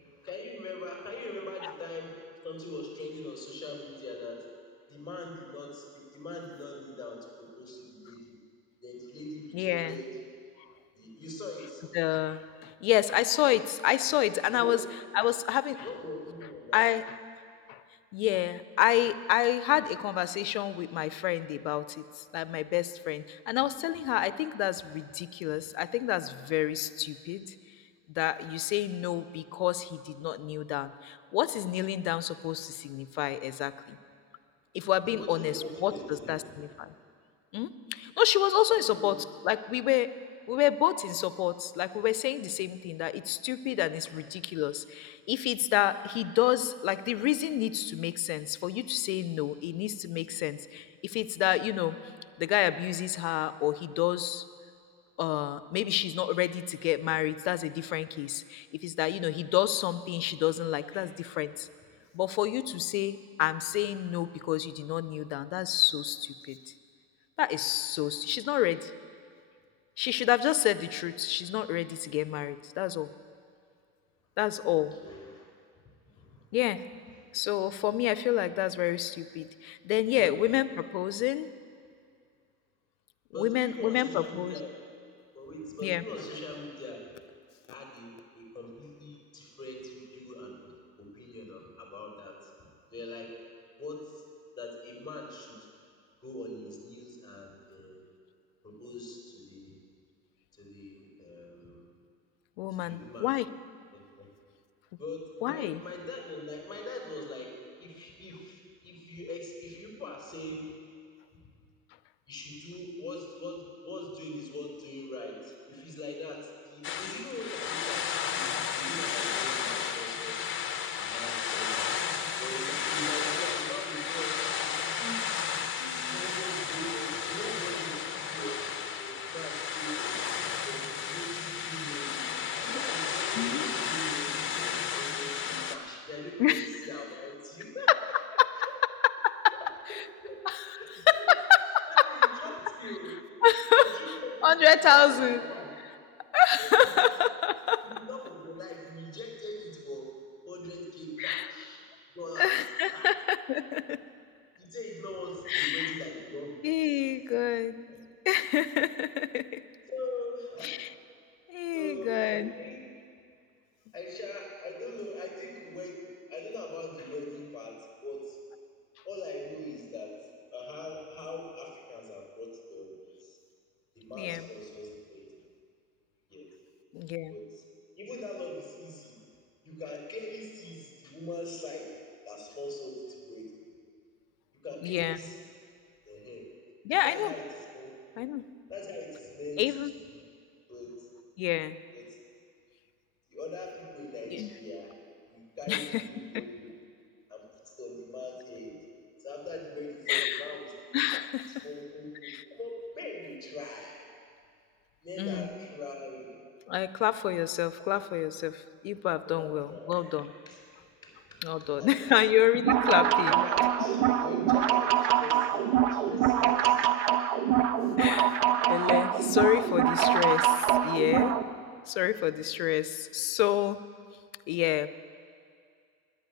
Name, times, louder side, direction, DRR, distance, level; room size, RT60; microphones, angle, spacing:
voice 1, 0.0-4.5 4.9-8.4 8.8-10.2 10.9-11.9 14.5-14.9 15.8-16.9 25.5-25.7 35.1-36.6 38.7-39.2 44.0-44.1 60.2-60.5 60.9-61.3 74.4-75.5 76.0-76.6 77.7-77.8 80.1-80.3 83.3-84.7 85.3-87.2 87.7-90.7 91.0-92.5 92.9-93.3 93.8-94.2 94.6-95.6 96.2-98.1 98.6-99.8 100.5-101.9 102.7-103.3 103.9-104.3 105.0-110.7 111.4-111.5 112.3-120.4 121.0-121.9 122.4-125.2 125.7-128.7 129.0-130.2 130.6-132.2 132.6-138.2 139.5-140.4 140.7-141.3 141.9-143.2 143.7-144.5 144.9-145.7 146.8-146.9 147.8-150.1 150.5-151.8 152.1-152.6 152.9-153.2 154.6-157.0 157.9-158.0 159.9-160.9 161.7-162.8 163.9-168.4 169.0-170.2 170.5-172.9 173.2-173.4 173.9-175.4 176.3-176.5 177.3-177.6 178.0-179.2 179.6-182.0 182.2-183.6 184.6-185.4 186.0-186.5 187.0-187.9 188.7-189.7 190.1-190.3 190.7-191.1 191.9-192.2 193.3-195.0 195.3-196.7 197.3-198.8 199.2-200.7 201.5-204.1 205.0-206.4 209.2-210.0 210.5-210.6 211.0-212.3 212.9-216.9, left 2 dB, 15° left, 1 dB, 4.6 m, -42 dB
voice 2, 9.5-10.0 11.9-14.8 15.1-15.8 16.7-17.0 17.7-17.8 18.1-27.4 28.2-34.0 34.7-35.9 36.3-36.9 37.5-39.1 39.4-40.1 40.5-52.0 52.4-54.5 55.2-61.7 62.1-66.6 67.4-68.9 70.0-73.1 74.4-74.9 76.5-76.8 77.3-81.5 83.4-84.6 85.8-86.0 102.6-103.5 105.4-105.8 133.4-133.6 136.4-136.7 137.9-138.7 139.0-139.6 139.9-140.0 140.5-140.6 141.1-142.3 143.4-143.9 144.4-145.4 146.3-147.8 151.2-151.5 152.4-154.0 155.5-156.0 156.6-157.8 158.3-159.6 160.6-160.9 161.5-162.5 174.1-174.5 176.9-177.3 184.8-185.2 186.8-187.3 188.2-188.4 189.6-189.9 191.4-191.8 194.3-194.5 195.7-196.0 200.1-200.4 200.9-201.6 202.2-202.4 205.2-205.5 206.7-210.3 211.4-213.3 218.0-218.4 218.7-221.4 221.9-223.8 224.5-224.9, left 16 dB, 90° left, 16 dB, 0.5 m, -28 dB
sound 1, 116.8-135.8, left 8 dB, 40° left, 0.9 m, -33 dB
sound 2, 212.5-221.4, right 12 dB, 80° right, 0.6 m, -25 dB
10.5 x 9.7 x 9.3 m, 2.2 s
supercardioid pair, 100°, 29 cm